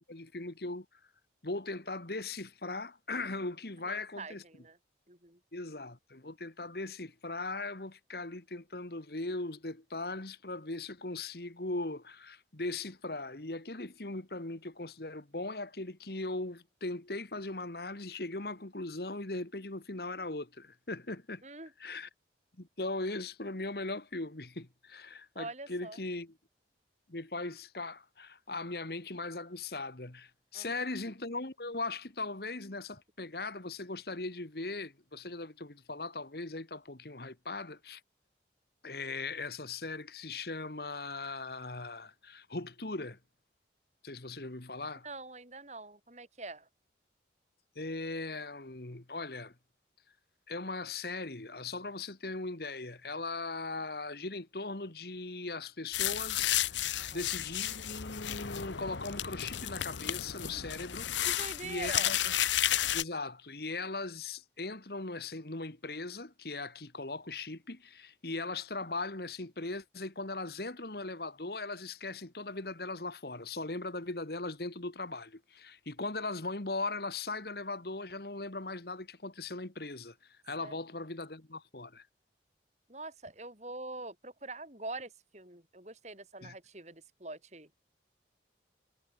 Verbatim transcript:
de filme que eu vou tentar decifrar o que vai acontecer. Né? Uhum. Exato. Eu vou tentar decifrar, eu vou ficar ali tentando ver os detalhes para ver se eu consigo decifrar. E aquele filme, para mim, que eu considero bom é aquele que eu tentei fazer uma análise, cheguei a uma conclusão e, de repente, no final era outra. Hum. Então, esse, para mim, é o melhor filme. Olha aquele só. Que me faz ficar a minha mente mais aguçada. Séries, então, eu acho que talvez nessa pegada você gostaria de ver, você já deve ter ouvido falar, talvez, aí tá um pouquinho hypada, é, essa série que se chama Ruptura. Não sei se você já ouviu falar. Não, ainda não. Como é que é? É, olha, é uma série, só para você ter uma ideia, ela gira em torno de as pessoas decidirem colocar um microchip na cabeça, no cérebro, e elas, exato, e elas entram nessa, numa empresa, que é a que coloca o chip, e elas trabalham nessa empresa, e quando elas entram no elevador, elas esquecem toda a vida delas lá fora, só lembra da vida delas dentro do trabalho. E quando elas vão embora, elas saem do elevador, já não lembra mais nada que aconteceu na empresa. Aí ela volta para a vida delas lá fora. Nossa, eu vou procurar agora esse filme. Eu gostei dessa narrativa, desse plot aí.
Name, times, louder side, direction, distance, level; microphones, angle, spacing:
voice 1, 0.1-0.8 1.4-4.4 5.5-21.4 21.8-22.1 22.6-26.3 27.1-38.0 38.8-43.2 44.0-45.0 47.7-49.5 50.5-56.8 57.1-61.1 61.6-62.3 62.9-80.2 80.4-82.1 86.4-86.5, left 3 dB, 55° left, 1.7 m, -39 dB
voice 2, 3.8-4.8 5.1-5.4 21.4-21.7 25.4-26.0 30.5-30.8 45.0-46.7 57.0-57.2 60.4-60.7 61.2-62.1 80.6-80.8 82.9-87.7, right 2 dB, 40° right, 5.5 m, -44 dB
sound 1, 55.9-63.0, left 12 dB, 85° left, 1.0 m, -32 dB
head